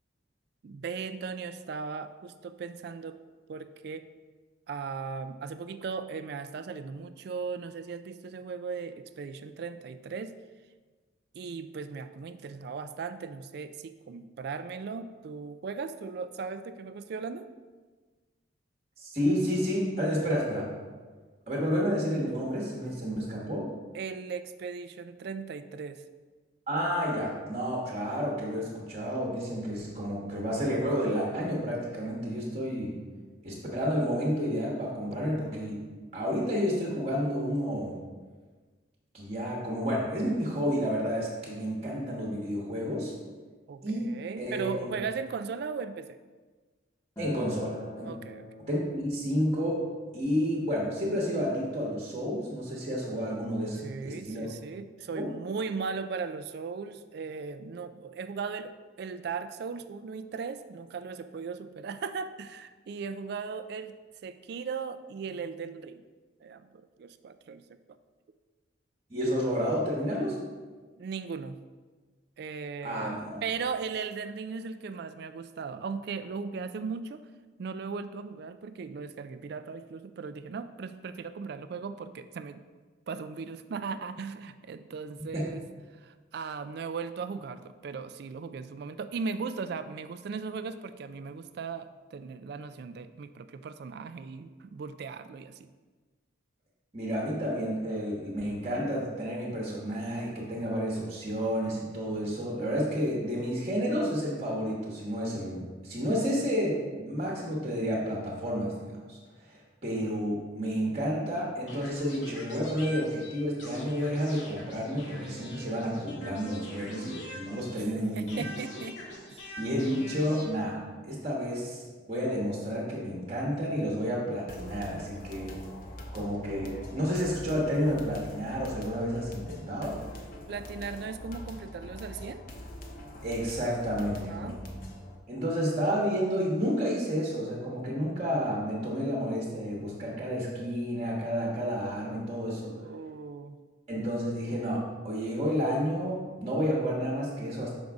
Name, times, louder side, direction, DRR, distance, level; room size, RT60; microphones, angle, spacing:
voice 1, 0.6-3.2 3.5-4.1 4.7-10.3 11.3-17.5 23.9-26.0 43.7-46.1 48.0-48.5 53.8-58.7 59.0-63.9 64.2-66.0 66.4-67.6 71.0-71.6 72.4-77.2 77.6-82.6 83.1-85.6 86.0-95.7 117.7-117.9 118.2-119.0 119.3-119.4 130.5-132.5 134.1-134.6 142.6-143.6, right 5 dB, 55° right, 12 dB, 0.3 m, -37 dB
voice 2, 19.0-20.7 21.5-23.7 26.7-33.0 33.4-35.8 36.1-37.9 39.1-43.1 43.8-44.1 44.4-44.9 47.2-48.1 48.7-49.8 50.1-54.5 55.1-55.3 69.1-70.4 72.8-73.4 85.3-85.5 96.9-109.2 109.5-118.4 119.6-120.8 121.0-125.5 126.1-130.0 133.2-134.6 135.3-142.7 143.9-147.7, equal, 35° right, -3 dB, 1.1 m, -30 dB
Acoustic guitar, 47.2-52.4, left 2 dB, 15° left, 0.9 m, -47 dB
sound 1, 111.7-117.9 118.3-120.5, left 1 dB, 85° left, 1.7 m, -43 dB
sound 2, 124.5-135.2, left 1 dB, 45° left, 0.8 m, -44 dB
6.4 x 5.2 x 3.5 m, 1.4 s
head